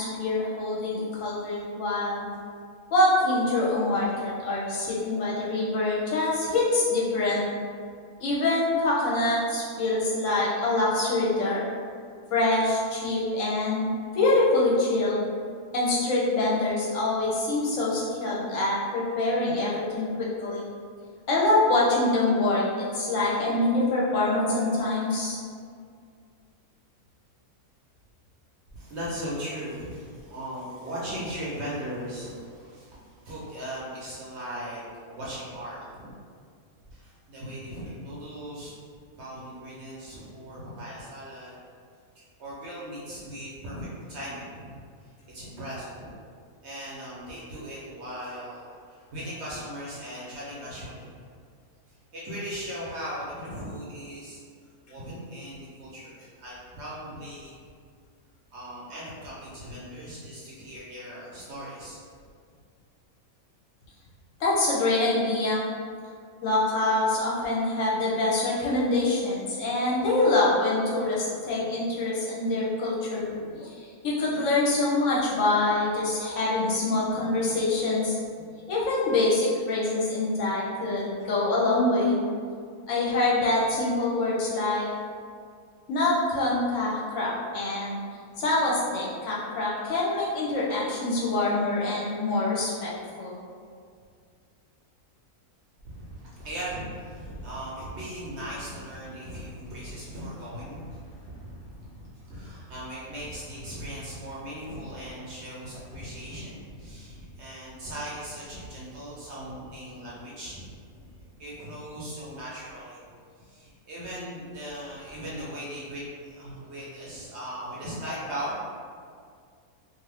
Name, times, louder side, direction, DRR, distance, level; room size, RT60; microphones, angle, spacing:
voice 1, 0.0-2.3 2.9-7.5 8.2-11.6 12.3-13.9 14.1-15.3 15.7-20.6 21.3-25.4 64.4-65.6 66.4-78.1 78.7-82.2 82.9-84.9 85.9-88.0 88.4-92.9 93.2-93.3, left 2 dB, 65° left, -5 dB, 0.9 m, -25 dB
voice 2, 28.7-36.1 36.9-38.8 39.2-41.5 42.1-45.1 45.3-46.1 46.6-51.2 51.9-54.4 54.9-57.6 58.5-62.0 95.8-110.6 110.9-111.1 111.4-118.6, equal, 60° right, -7 dB, 0.8 m, -38 dB
2.5 x 2.5 x 3.3 m, 2.2 s
omnidirectional pair, 1.5 m